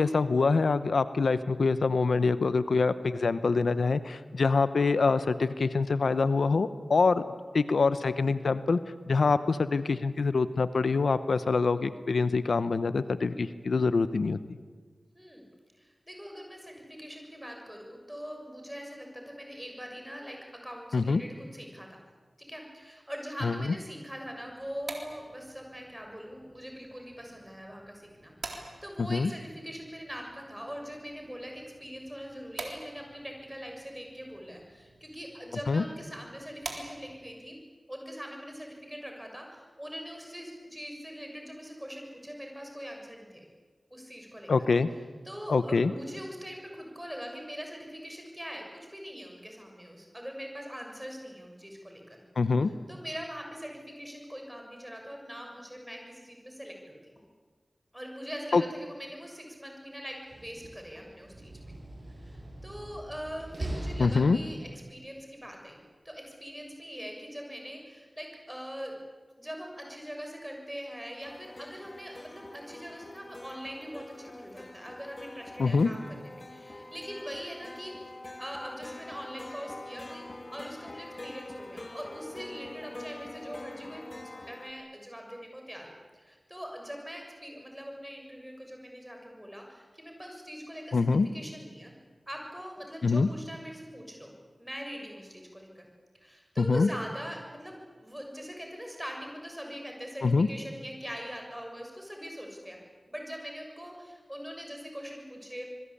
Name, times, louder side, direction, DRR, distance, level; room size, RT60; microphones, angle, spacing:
voice 1, 0.0-7.2 7.5-8.8 9.1-14.4 20.9-21.2 23.4-23.6 29.0-29.3 35.7-35.8 44.5-44.9 45.5-45.9 52.4-52.7 58.5-58.6 64.0-64.4 75.6-75.9 90.9-91.3 93.0-93.3 96.6-96.9 100.2-100.5, left 4 dB, 85° left, 13 dB, 0.8 m, -25 dB
voice 2, 15.8-20.4 20.6-21.9 22.5-37.6 37.9-43.5 43.9-44.5 45.2-52.2 52.6-57.0 57.9-61.5 62.2-65.8 66.0-69.0 69.4-76.0 76.5-77.9 78.4-80.2 80.5-91.1 91.3-91.9 92.3-94.3 94.6-95.8 96.1-102.8 103.1-105.7, equal, 5° right, 2 dB, 6.7 m, -42 dB
sound 1, 24.5-37.4, right 3 dB, 90° right, 3.6 m, -47 dB
Slam, 60.1-64.9, right 1 dB, 50° right, 7.9 m, -41 dB
sound 2, 71.2-84.7, left 2 dB, 40° left, 2.5 m, -45 dB
26.0 x 22.0 x 8.6 m, 1.5 s
wide cardioid pair, 65°, 0 cm